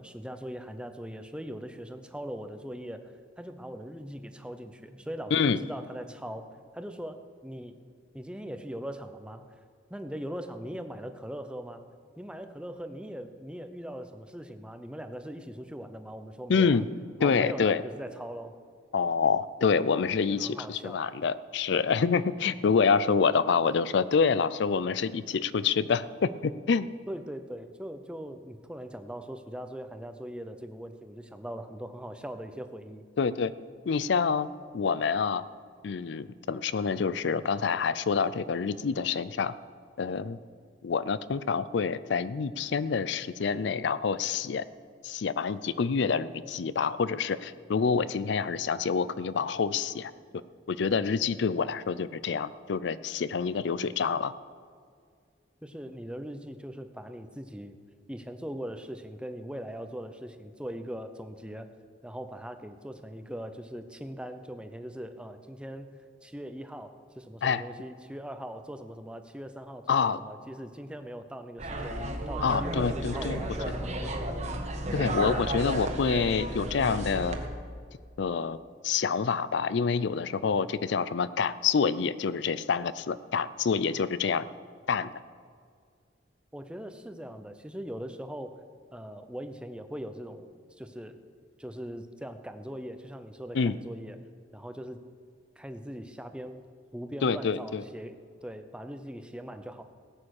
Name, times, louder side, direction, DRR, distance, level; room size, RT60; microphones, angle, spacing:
voice 1, 0.0-6.5 6.7-7.8 8.1-9.5 9.9-11.9 12.2-16.8 17.2-18.6 20.3-21.1 27.1-33.1 55.6-57.8 58.1-61.7 62.0-65.9 66.2-74.3 86.5-88.5 88.9-91.2 91.6-94.2 94.5-95.0 95.6-96.6 96.9-99.8, equal, 5° right, 8 dB, 0.7 m, -40 dB
voice 2, 16.5-16.9 17.2-17.8 18.9-26.9 33.2-33.5 33.9-34.5 34.7-35.4 35.8-39.5 40.0-40.4 40.8-44.7 45.0-50.1 50.7-54.3 67.4-67.6 69.9-70.2 72.4-73.4 74.9-77.4 78.2-78.6 78.8-84.5 84.9-85.1 93.5-93.8 97.2-97.8, left 5 dB, 65° left, 16 dB, 0.4 m, -27 dB
sound 1, 71.6-77.5, right 1 dB, 40° right, 1.3 m, -33 dB
17.5 x 8.6 x 6.5 m, 2.1 s
head